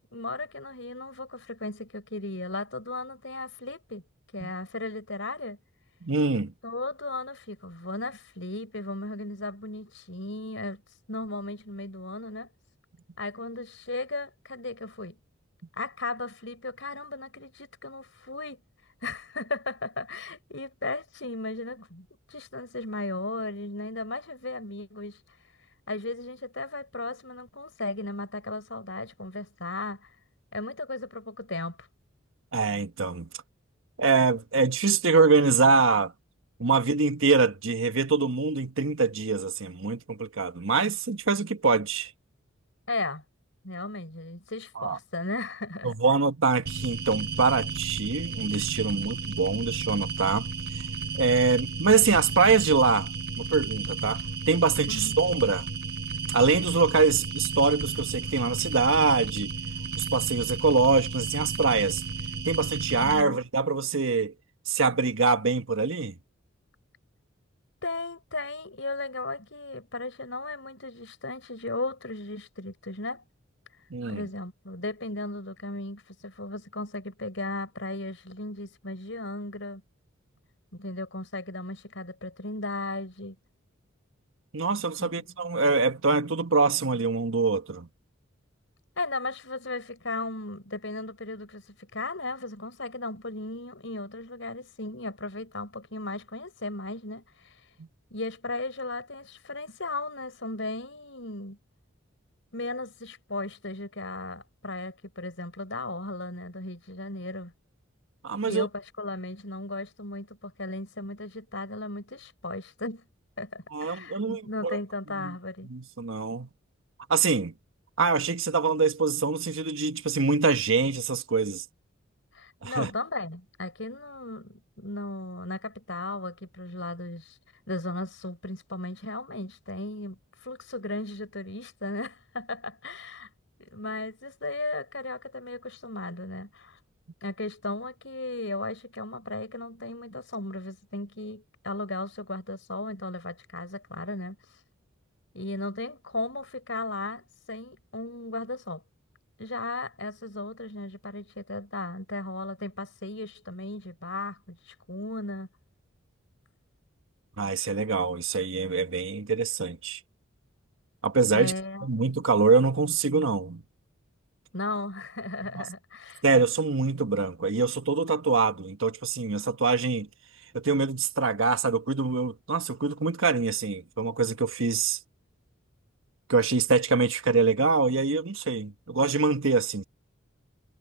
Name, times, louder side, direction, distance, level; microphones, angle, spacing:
voice 1, 0.1-4.0 4.3-5.6 6.3-10.8 11.1-12.5 13.2-15.2 15.7-18.6 19.0-25.2 25.9-30.1 30.5-31.8 42.9-43.2 43.6-45.9 54.9-55.3 63.0-63.4 67.8-73.2 74.1-79.8 80.7-83.4 85.0-85.3 89.0-97.5 98.1-101.6 102.5-107.5 108.5-113.0 113.4-115.7 122.3-127.4 127.7-133.3 133.6-136.8 137.2-144.4 145.3-148.8 149.4-155.5 161.3-161.9 164.5-166.2, left 2 dB, 65° left, 5.9 m, -36 dB
voice 2, 6.0-6.5 32.5-33.3 34.0-36.1 36.6-42.1 44.8-45.0 45.8-50.5 50.7-50.9 51.1-53.1 53.4-54.2 54.5-55.7 56.3-59.5 60.0-62.0 62.4-64.3 64.7-66.2 73.9-74.2 84.5-87.9 108.2-108.7 113.7-114.8 115.2-115.3 115.6-116.5 117.1-117.5 118.0-121.6 122.6-122.9 157.4-160.0 161.0-161.5 161.8-163.6 165.5-165.6 166.2-170.1 170.5-175.0 176.3-179.8, right 4 dB, 80° right, 1.2 m, -24 dB
sound 1, 46.7-63.2, right 5 dB, 50° right, 1.1 m, -33 dB
head